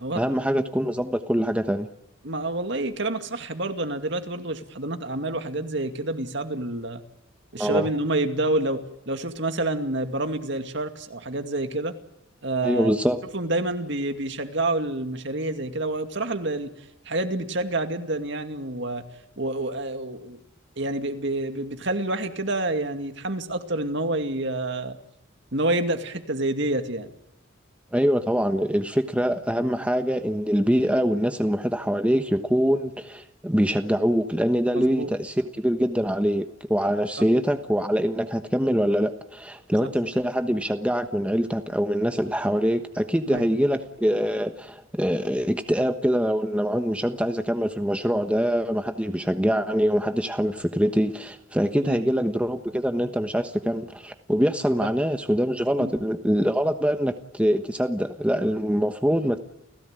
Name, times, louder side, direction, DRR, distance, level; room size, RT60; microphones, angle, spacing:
voice 1, 0.2-1.9 7.6-7.9 12.6-13.2 27.9-59.4, equal, 5° right, 7 dB, 1.2 m, -24 dB
voice 2, 2.2-7.0 7.5-12.0 12.4-12.9 13.3-16.7 17.1-19.0 19.4-20.4 20.8-25.0 25.5-27.1 34.7-35.1 39.8-39.9 43.3-43.4 51.8-52.0 54.8-54.9 55.8-55.9, right 2 dB, 60° right, 7 dB, 2.4 m, -28 dB
30.0 x 16.5 x 9.1 m, 0.89 s
head